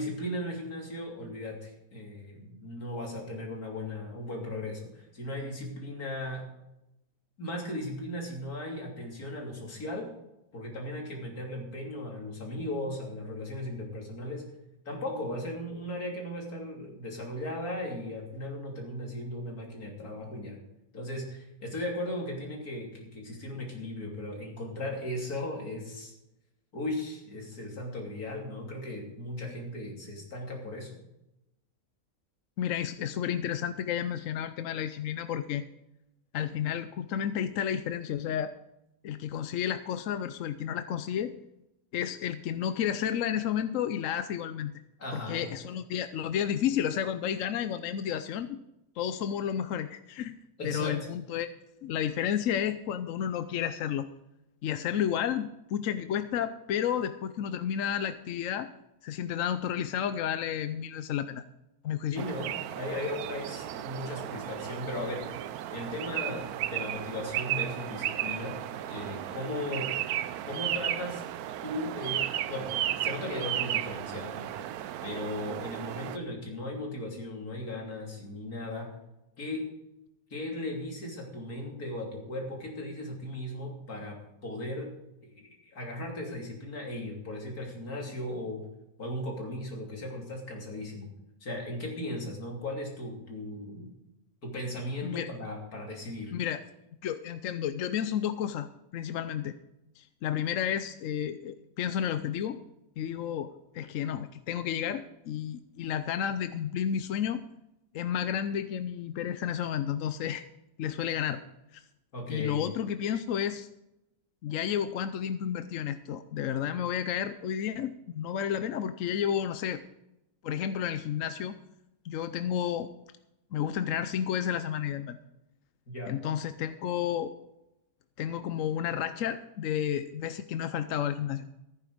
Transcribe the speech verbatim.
disciplina en el gimnasio, olvídate, eh, no vas a tener una buena, un buen progreso. Si no hay disciplina, más que disciplina, si no hay atención a lo social, porque también hay que meterle empeño a los amigos, a las relaciones interpersonales, tampoco va a ser un, un área que no va a estar desarrollada y al final uno termina siendo una máquina de trabajo y ya. Entonces, estoy de acuerdo con que tiene que, que- que existir un equilibrio, pero encontrar eso es, uy, es el santo grial, ¿no? Creo que mucha gente se estanca por eso. Mira, es es súper interesante que hayas mencionado el tema de la disciplina porque al final justamente ahí está la diferencia. O sea, el que consigue las cosas versus el que no las consigue es el que no quiere hacerla en ese momento y la hace igualmente. Porque Ajá, son los días, los días difíciles. O sea, cuando hay ganas y cuando hay motivación, todos somos los mejores. Pero el exacto. punto es, la diferencia es cuando uno no quiere hacerlo. Y hacerlo igual, pucha que cuesta, pero después que uno termina la actividad, se siente tan autorrealizado que vale mil veces la pena, a mi Sí, juicio. ¿no? Hay, hay, hay mucha satisfacción, pero a ver, el tema de la motivación versus disciplina, eh, ¿cómo, cómo tratas tú de, bueno, se nota que ya lo tienes diferenciado, pero en el momento en el que no hay motivación, no hay ganas ni nada, ¿qué, qué le dices a tu mente o a tu cuerpo? ¿Qué te dices a ti mismo para poder eh, agarrarte de esa disciplina e ir, por decirte, al gimnasio o, o algún compromiso, lo que sea, cuando estás cansadísimo? O sea, ¿en qué piensas, no? ¿Cuál es tu, tu, tu pensamiento Mira, para, para decidir? mira, yo entiendo, yo pienso en dos cosas principalmente. La primera es, eh, pienso en el objetivo y digo, es que no, es que tengo que llegar y, y las ganas de cumplir mi sueño es más grande que mi pereza en ese momento, entonces le suele ganar. Ok, Y lo otro que pienso es, ya llevo cuánto tiempo invertido en esto, ¿de verdad me voy a caer hoy día? No vale la pena porque ya llevo, no sé, por ejemplo, en el gimnasio, yo tengo, me gusta entrenar cinco veces a la semana idealmente. ya. Entonces tengo, tengo como una racha de veces que no he faltado al gimnasio.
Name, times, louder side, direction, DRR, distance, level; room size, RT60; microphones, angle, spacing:
voice 1, 0.0-6.4 7.4-10.1 10.5-14.4 14.9-20.6 20.9-26.1 26.7-30.9 45.0-45.5 50.6-51.1 62.1-65.2 65.7-68.6 68.9-69.9 70.4-71.2 71.6-74.5 75.0-78.9 79.4-79.6 80.3-84.2 84.4-84.9 85.2-88.6 89.0-91.1 91.4-93.9 94.4-96.3 112.1-112.6 125.9-126.1, left 1 dB, 85° left, 0 dB, 3.6 m, -37 dB
voice 2, 32.6-35.6 36.3-38.5 39.0-41.3 41.9-44.8 45.1-48.6 49.0-50.4 50.6-51.5 51.8-54.1 54.6-58.7 59.0-61.4 61.8-62.2 95.0-95.3 96.3-96.6 97.0-99.6 100.0-102.6 103.0-107.4 107.9-110.4 110.8-111.4 111.7-111.8 112.3-113.7 114.4-119.8 120.4-121.6 122.0-122.9 123.5-125.2 126.1-127.3 128.2-131.5, left 9 dB, 65° left, 11 dB, 1.0 m, -31 dB
sound 1, 62.2-76.2, right 12 dB, 85° right, 1.1 m, -34 dB
14.5 x 9.5 x 5.0 m, 0.89 s
omnidirectional pair, 1.6 m